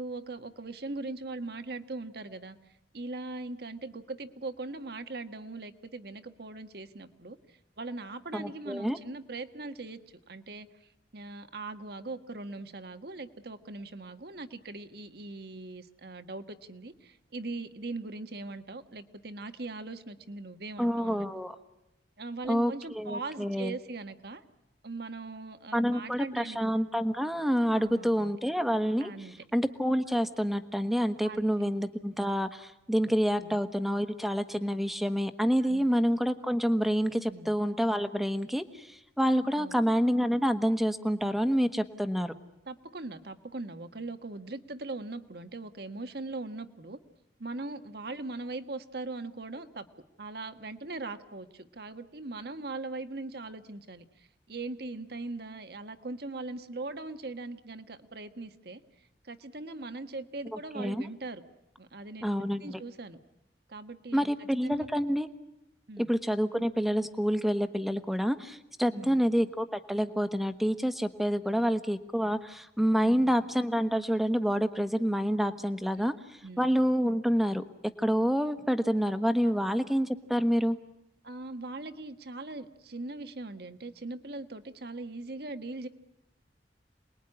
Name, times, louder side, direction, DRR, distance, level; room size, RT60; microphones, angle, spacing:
voice 1, 0.0-2.6 2.9-10.0 10.3-10.7 11.1-21.3 22.2-24.4 24.8-26.6 27.7-28.3 29.0-29.3 31.2-31.4 33.4-33.6 35.6-35.9 37.3-37.5 39.5-39.8 42.6-47.0 47.4-49.8 50.2-58.8 59.2-61.4 61.8-62.3 62.6-63.2 63.7-64.9 65.9-66.1 68.9-69.3 71.5-71.8 73.0-73.3 75.9-76.0 76.4-76.7 81.2-85.9, right 2 dB, 65° right, 9 dB, 1.5 m, -40 dB
voice 2, 8.3-9.0 20.8-21.6 22.5-23.7 25.7-29.1 29.5-42.3 60.5-61.0 62.2-62.8 64.1-65.3 66.0-76.1 76.6-77.6 78.0-80.8, equal, ahead, 9 dB, 1.3 m, -28 dB
28.5 x 21.0 x 9.8 m, 0.90 s
head